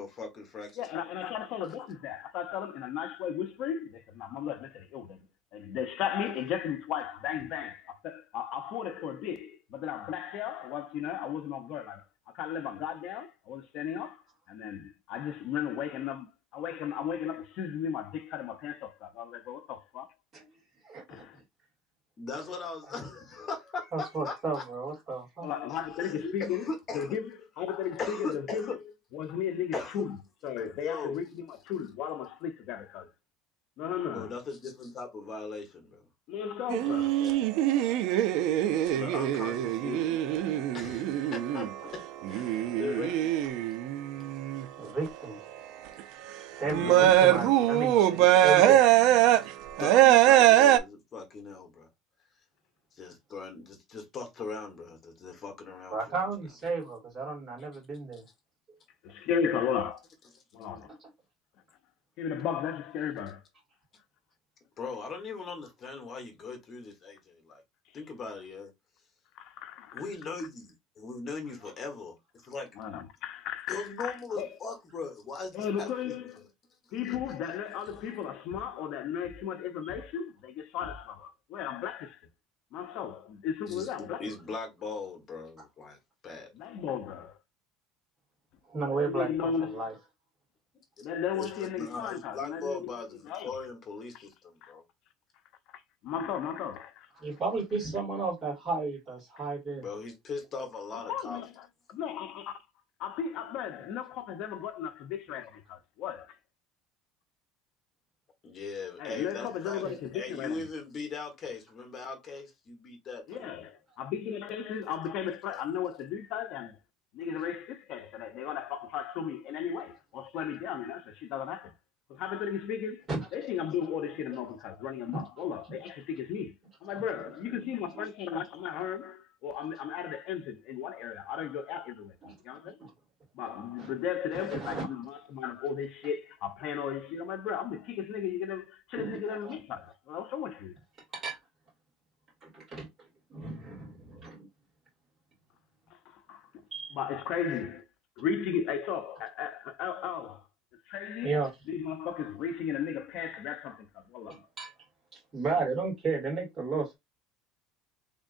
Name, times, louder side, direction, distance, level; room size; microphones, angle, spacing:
voice 1, 0.0-0.8 22.2-24.6 25.9-27.2 28.0-28.8 29.7-30.1 30.8-31.2 34.1-36.1 36.8-37.4 38.9-43.3 47.2-48.8 49.8-51.9 52.9-56.3 64.8-67.6 67.9-68.7 69.9-72.7 73.7-76.1 83.7-83.9 84.2-86.0 86.2-86.5 91.3-94.8 99.8-101.4 108.4-109.8 110.1-113.5 115.5-115.6, left 4 dB, 30° left, 1.3 m, -39 dB
voice 2, 0.8-5.3 5.5-12.0 12.3-14.2 14.5-20.1 21.1-21.4 25.4-26.7 26.9-27.3 27.6-28.8 29.1-30.2 30.4-33.1 33.8-34.3 36.3-37.2 42.5-43.1 46.6-47.3 59.0-60.0 60.5-60.9 62.2-63.4 69.4-70.1 72.8-74.6 75.5-76.4 76.9-82.2 82.7-84.3 86.5-87.4 89.0-89.8 91.0-93.5 94.6-94.7 96.0-97.1 99.4-99.5 100.9-102.6 103.0-106.4 109.0-110.7 113.3-116.8 117.1-121.7 122.1-132.1 132.4-132.8 133.3-140.8 145.9-146.5 146.9-147.8 148.2-150.4 150.9-151.4 151.7-154.5, left 8 dB, 50° left, 0.8 m, -35 dB
voice 3, 20.8-21.2 23.9-25.5 44.8-45.4 46.6-48.8 55.9-58.2 88.7-89.9 97.2-99.9 109.8-110.0 123.1-123.2 125.1-125.2 127.9-128.0 132.2-132.3 132.8-132.9 133.8-133.9 134.3-134.8 139.0-139.2 141.1-141.4 142.4-142.9 143.3-144.4 146.7-146.9 151.2-151.5 154.3-154.7 155.3-157.0, right 3 dB, 25° right, 2.7 m, -33 dB
sound 1, 36.7-44.7 45.1-45.2 46.0-46.1 46.7-50.8, right 13 dB, 60° right, 0.4 m, -23 dB
3.6 x 3.5 x 2.6 m
cardioid pair, 160°, 0 cm